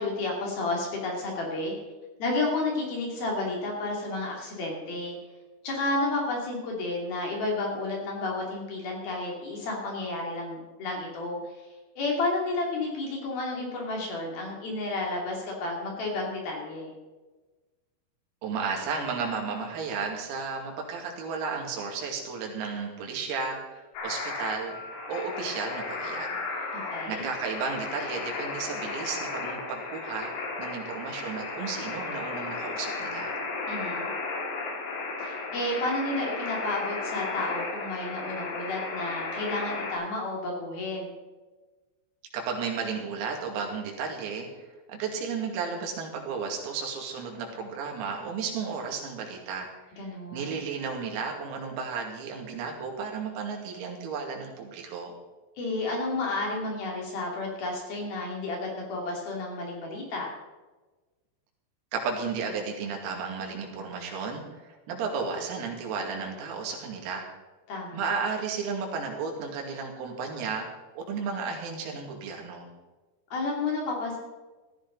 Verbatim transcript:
Duty ako sa ospital sa gabi, lagi akong nakikinig sa balita para sa mga aksidente. Tsaka napapansin ko din na iba-ibang ulat ng bawat himpilan kahit iisang pangyayari lang, lang ito. Eh, paano nila pinipili kung anong impormasyon ang inilalabas kapag magkaibang detalye? Umaasa ang mga mamamahayag sa mapagkakatiwalaang sources tulad ng pulisya, ospital, o opisyal na pahayag. Okay. Nagkakaibang detalye depende sa bilis ng pag- pagkuha ng impormasyon at kung sino ang naunang nakausap nila. Mhm. Eh, paano nila ipinapaabot sa tao kung may naunang ulat na kailangan itama o baguhin? Kapag may maling ulat o bagong detalye, agad silang naglalabas ng pagwawasto sa susunod na programa o mismong oras ng balita. Ganun. Nililinaw nila kung anong bahagi ang binago para mapanatili ang tiwala ng publiko. Eh, anong maaaring mangyari sa broadcaster na hindi agad nagwawasto ng maling balita? Kapag hindi agad itinatama ang maling impormasyon, nababawasan ang tiwala ng tao sa kanila. Tama. Maaari silang mapanagot ng kanilang kumpanya o ng mga ahensya ng gobyerno. Alam mo, napapas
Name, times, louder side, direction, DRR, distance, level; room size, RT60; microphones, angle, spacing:
voice 1, 0.0-1.7 2.2-5.2 5.6-11.4 12.0-16.9 26.7-27.3 33.7-34.1 35.2-41.1 50.0-50.7 55.6-60.3 67.7-68.0 73.3-74.2, left 2 dB, 50° left, -1 dB, 4.2 m, -31 dB
voice 2, 18.4-24.8 25.1-26.8 27.0-30.3 30.6-33.3 42.3-44.5 44.9-49.7 50.0-55.1 61.9-67.3 67.9-70.7 71.0-72.7, right 5 dB, 85° right, 1 dB, 5.0 m, -33 dB
sound 1, 24.0-39.9, left 3 dB, 80° left, 5.2 m, -34 dB
17.0 x 13.5 x 4.0 m, 1.2 s
omnidirectional pair, 6.0 m